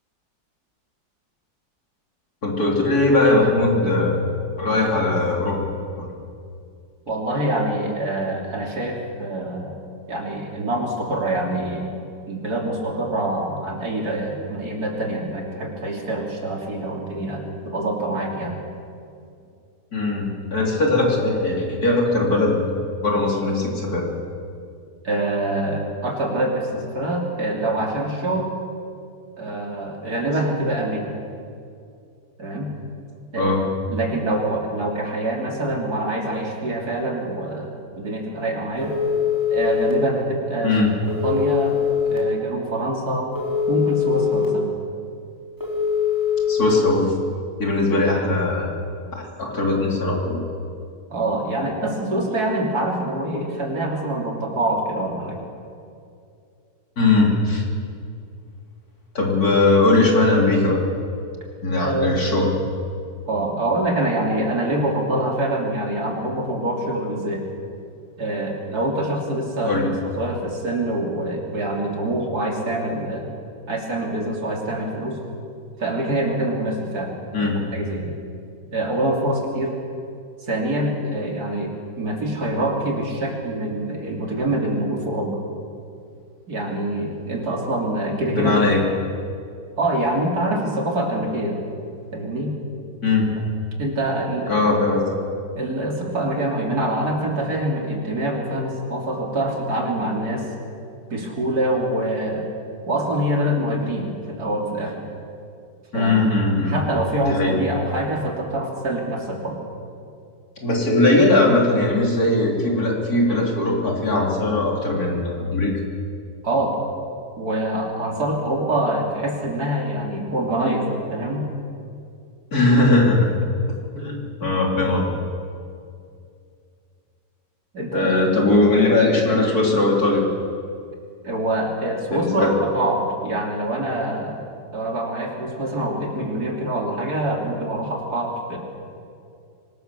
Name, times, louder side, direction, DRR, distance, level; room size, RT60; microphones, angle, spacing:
voice 1, 2.4-4.2 4.6-5.6 6.0-6.1 19.9-22.6 23.0-24.0 33.3-33.6 40.6-40.9 46.5-47.1 47.6-48.7 49.4-50.4 57.0-57.6 59.1-60.8 61.6-62.5 69.6-69.9 77.3-77.6 88.3-88.8 93.0-93.3 94.5-95.0 105.9-106.7 107.2-107.5 110.6-115.7 122.5-123.3 124.0-125.1 127.9-130.2 132.1-132.5, left 2 dB, 55° left, -1 dB, 3.9 m, -19 dB
voice 2, 7.1-9.8 10.1-11.9 12.3-18.6 25.0-28.6 29.4-31.1 32.4-32.8 33.3-33.5 33.9-39.0 39.5-40.8 41.2-41.8 42.1-43.3 43.7-44.7 51.1-55.4 61.8-62.1 63.3-67.5 68.2-73.3 73.7-75.2 75.8-78.2 78.7-79.8 80.4-85.4 86.5-88.6 89.8-91.6 92.1-92.6 93.8-94.6 95.6-100.5 101.1-102.5 102.9-105.1 105.9-106.2 106.7-109.6 116.4-116.8 117.4-121.5 123.2-123.3 124.4-124.5 127.7-128.3 131.2-138.6, right 1 dB, 60° right, 0 dB, 3.6 m, -25 dB
Telephone, 38.8-39.9 41.1-42.2 43.4-44.5 45.6-46.7, left 8 dB, 10° right, 4.0 m, -22 dB
24.5 x 19.0 x 6.9 m, 2.4 s
omnidirectional pair, 1.9 m